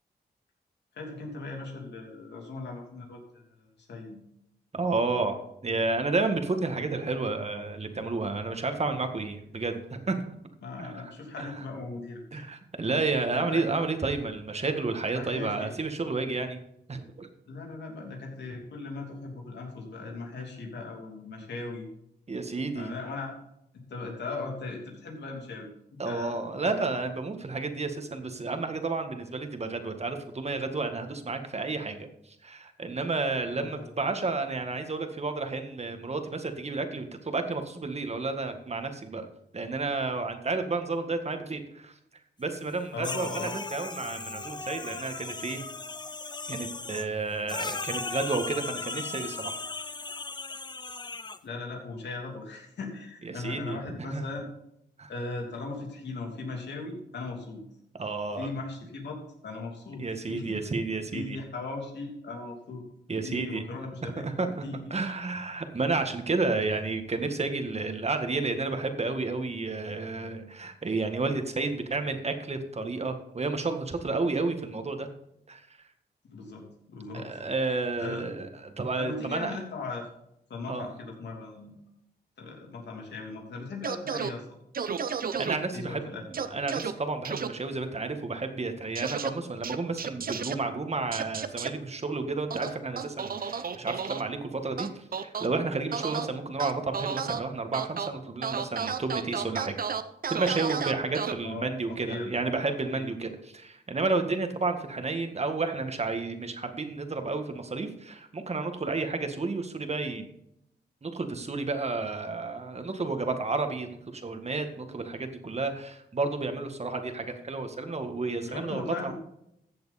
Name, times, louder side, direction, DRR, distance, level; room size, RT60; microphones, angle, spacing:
voice 1, 0.9-4.2 10.6-12.5 13.3-13.6 15.1-15.7 17.5-21.9 22.7-23.3 23.9-25.7 26.0-26.7 33.5-33.9 42.9-43.6 51.4-54.5 55.1-57.6 58.3-60.7 61.1-62.8 63.2-64.8 76.3-77.5 78.0-78.2 79.0-80.1 80.5-81.7 82.4-84.5 85.3-85.4 85.7-86.2 101.4-102.4 102.9-103.1 118.4-119.1, left 3 dB, 85° left, 1 dB, 3.0 m, -38 dB
voice 2, 4.7-10.3 10.8-11.1 11.4-11.7 12.3-16.6 16.9-17.3 22.3-22.9 26.0-39.3 39.5-41.9 42.4-45.6 46.5-49.6 50.1-50.2 53.2-53.8 54.1-54.2 55.0-55.1 57.9-58.5 60.0-61.4 63.1-63.6 64.0-64.5 64.9-75.1 75.5-75.9 77.1-79.6 80.7-80.9 85.3-99.8 100.3-110.3 111.0-119.1, right 3 dB, 40° right, 6 dB, 1.8 m, -31 dB
scream man, 43.0-47.1 47.5-51.4, left 3 dB, 25° left, 0.6 m, -37 dB
sound 1, 83.8-84.3 84.7-85.5 86.3-86.9 87.2-87.5 88.9-89.3 89.6-90.5 91.1-91.7 92.5-94.2 94.8-95.5 95.9-96.3 96.6-97.4 97.7-98.1 98.4-101.3, right 6 dB, 55° right, 0.9 m, -32 dB
14.5 x 7.8 x 4.2 m, 0.79 s
cardioid pair, 75°, 18 cm